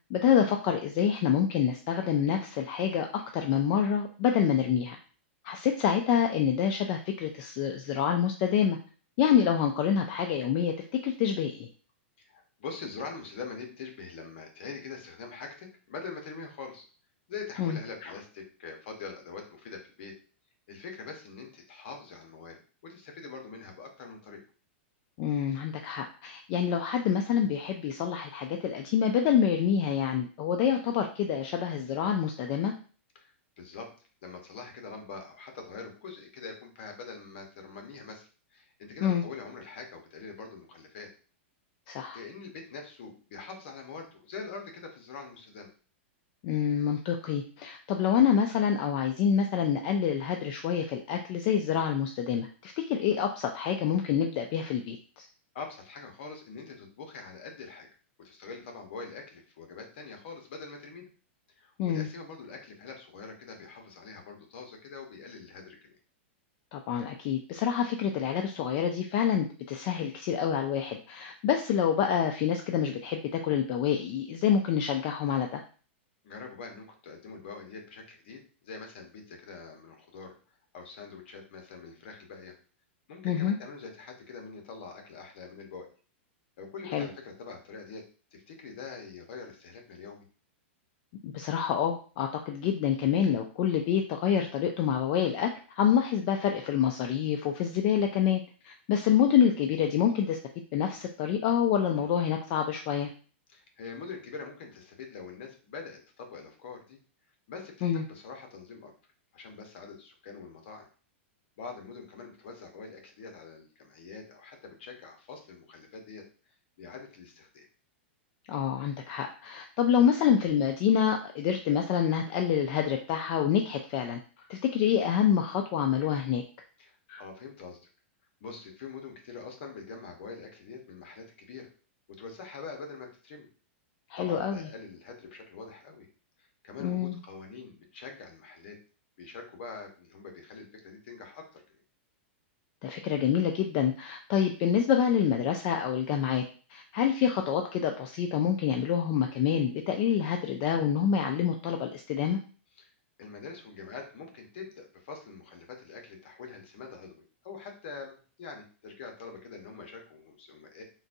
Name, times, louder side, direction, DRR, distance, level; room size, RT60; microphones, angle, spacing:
voice 1, 0.1-5.0 5.4-8.8 9.2-10.7 11.0-11.7 17.6-18.1 25.2-32.7 39.0-39.2 41.9-42.2 46.4-55.3 61.8-62.1 66.7-75.6 83.2-83.6 86.9-87.1 91.2-95.5 95.8-100.4 100.7-103.1 107.8-108.0 118.5-124.2 124.5-126.4 127.1-127.2 134.1-134.6 136.8-137.2 142.8-146.4 146.7-152.4, left 8 dB, 40° left, 4 dB, 0.4 m, -27 dB
voice 2, 12.2-16.8 17.3-20.1 20.7-24.4 33.1-33.9 34.2-41.1 42.1-45.7 55.5-57.9 58.2-61.1 61.6-66.0 76.2-80.3 80.7-82.5 83.1-85.9 86.6-88.0 88.3-90.2 101.9-102.1 103.5-107.0 107.5-108.9 109.3-110.9 111.6-117.7 126.8-127.8 128.4-131.7 132.2-133.5 134.2-136.1 136.4-138.8 139.2-141.8 152.8-152.9 153.2-160.8, left 5 dB, 60° left, 3 dB, 1.0 m, -44 dB
3.8 x 2.3 x 2.6 m, 0.39 s
hypercardioid pair, 140°, 7 cm